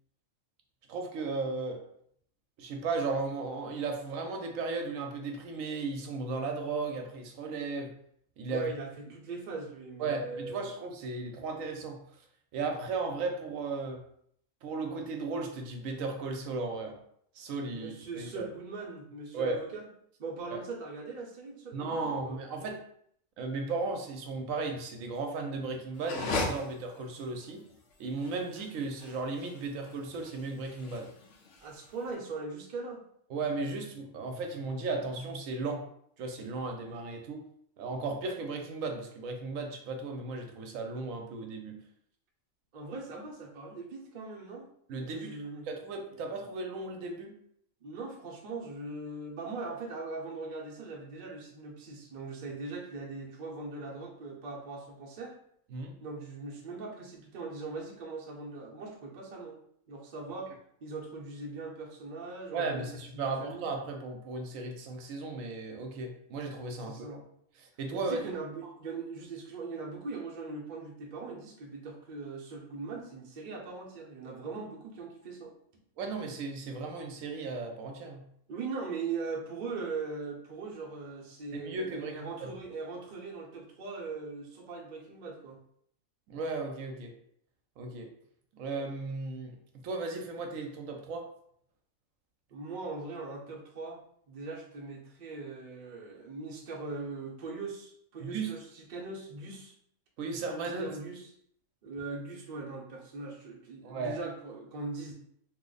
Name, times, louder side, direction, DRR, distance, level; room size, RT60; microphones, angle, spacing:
voice 1, 0.9-1.8 2.6-8.0 8.4-8.7 10.0-12.0 12.5-14.0 14.6-17.0 17.3-18.5 19.3-19.6 20.5-20.6 21.7-22.8 23.4-27.6 28.0-31.1 33.3-35.9 36.2-37.4 37.8-41.8 44.9-45.4 45.7-47.3 55.7-56.0 62.5-67.2 67.6-68.3 76.0-78.2 81.5-82.5 86.3-87.1 87.8-88.1 88.5-91.3 98.2-98.5 100.2-100.9 103.8-104.2, right 3 dB, 80° right, 3 dB, 1.0 m, -35 dB
voice 2, 8.5-10.6 17.6-19.9 20.2-22.4 31.6-33.0 42.7-44.7 45.0-45.7 47.8-55.3 56.0-59.6 59.9-60.5 60.8-62.9 63.1-63.7 66.8-67.2 67.9-75.5 78.5-85.6 92.5-94.0 94.3-98.6 98.9-99.7 100.5-101.3 101.8-105.1, right 3 dB, 45° right, -1 dB, 0.7 m, -40 dB
sound 1, 25.9-32.1, left 3 dB, 70° left, 0.9 m, -39 dB
2.9 x 2.0 x 3.8 m, 0.67 s
omnidirectional pair, 1.4 m